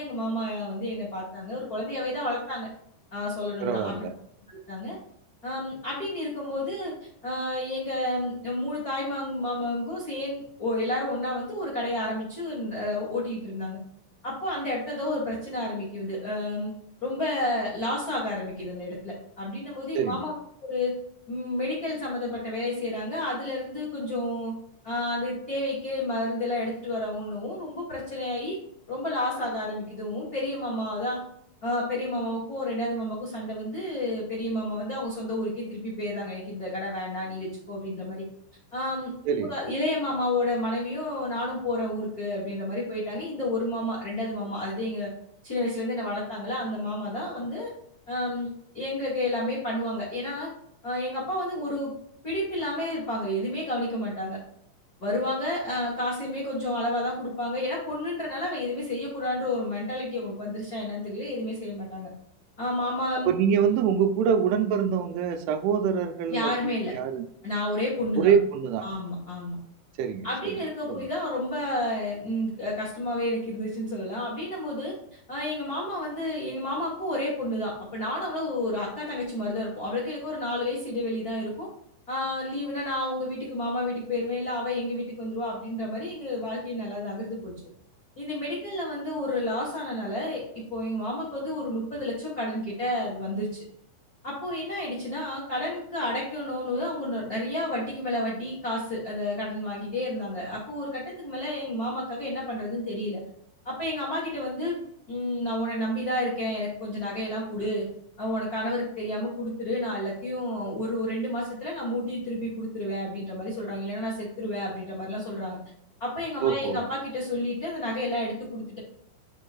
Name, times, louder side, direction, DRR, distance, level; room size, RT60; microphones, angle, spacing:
voice 1, 0.0-2.7 3.1-4.0 4.5-4.9 5.4-6.9 7.2-13.8 14.2-16.7 17.0-20.3 20.6-21.0 21.3-24.5 24.8-28.6 28.9-31.2 31.6-38.2 38.7-45.1 45.4-47.7 48.1-48.5 48.7-50.5 50.8-51.9 52.2-54.4 55.0-62.1 62.6-63.3 66.3-66.9 67.4-68.3 68.8-69.6 70.2-81.7 82.1-87.5 88.2-93.5 94.2-103.2 103.6-104.8 105.1-107.9 108.2-115.6 116.0-118.8, left 1 dB, 45° left, -6 dB, 1.1 m, -30 dB
voice 2, 3.6-4.1 19.9-20.2 39.3-39.5 63.3-66.5 66.9-67.2 68.2-68.9 70.0-70.6 70.9-71.0 116.4-116.8, right 7 dB, 85° right, 8 dB, 3.1 m, -25 dB
12.0 x 4.5 x 2.3 m, 0.72 s
omnidirectional pair, 5.5 m